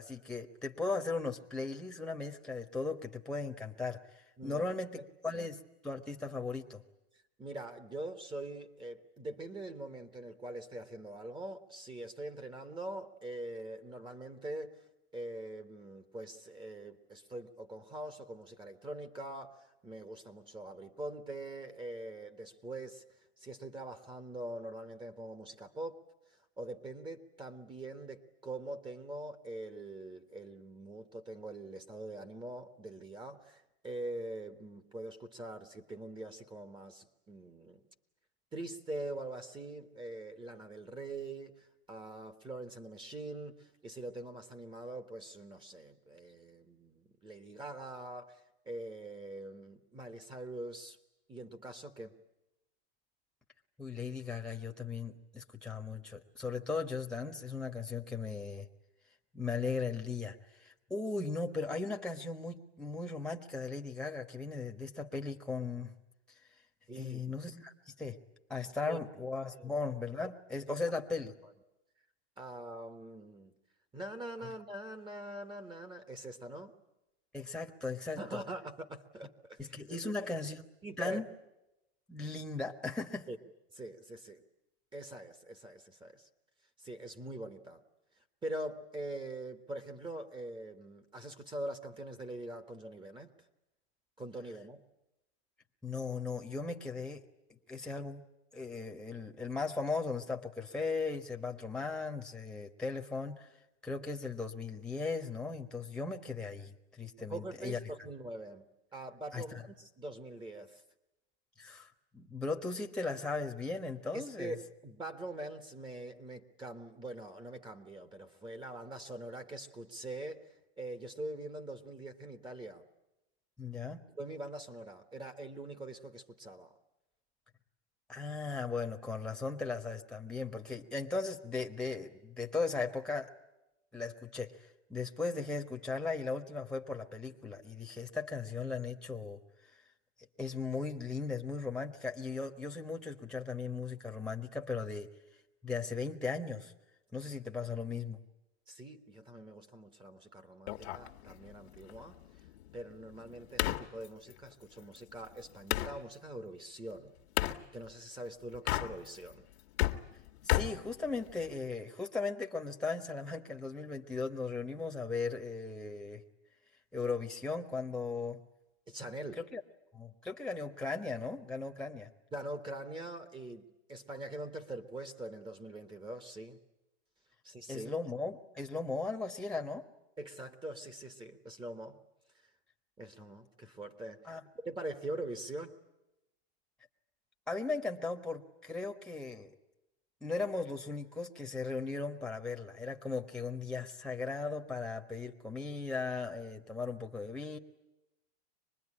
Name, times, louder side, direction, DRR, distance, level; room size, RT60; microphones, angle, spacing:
voice 1, 0.0-6.8 53.8-58.7 59.3-65.9 66.9-68.2 68.5-71.3 74.4-74.5 77.3-78.4 79.6-80.6 81.0-81.2 82.1-83.3 95.8-97.2 97.7-98.2 98.5-103.5 103.8-107.8 109.3-109.4 111.6-114.6 123.6-124.0 128.1-133.3 133.9-139.4 140.4-145.1 145.6-146.7 147.1-148.2 160.4-166.2 166.9-168.4 169.4-169.6 169.9-172.1 177.7-179.9 184.2-184.4 187.5-189.5 190.2-197.6, left 4 dB, ahead, 3 dB, 1.2 m, -37 dB
voice 2, 7.4-14.8 15.1-23.0 23.4-26.0 26.6-37.8 38.5-48.4 48.7-51.0 51.3-52.1 66.9-67.4 68.8-69.0 69.5-69.7 70.7-70.9 72.4-73.5 73.9-76.7 78.2-80.3 80.8-81.2 83.3-83.4 83.7-84.4 84.9-86.3 86.8-87.8 88.4-93.3 94.2-94.8 107.3-108.7 108.9-110.8 114.1-122.8 124.1-126.7 148.7-152.2 152.7-157.1 157.7-159.5 168.9-169.4 172.3-176.6 177.4-177.9 180.2-182.0 183.0-184.3 184.6-185.7, right 1 dB, 15° right, 8 dB, 1.3 m, -43 dB
sound 1, 150.7-156.0 157.4-157.6 158.5-159.3 159.6-161.6, left 15 dB, 75° left, 1.4 m, -35 dB
24.5 x 20.5 x 9.9 m, 0.92 s
supercardioid pair, 135°, 33 cm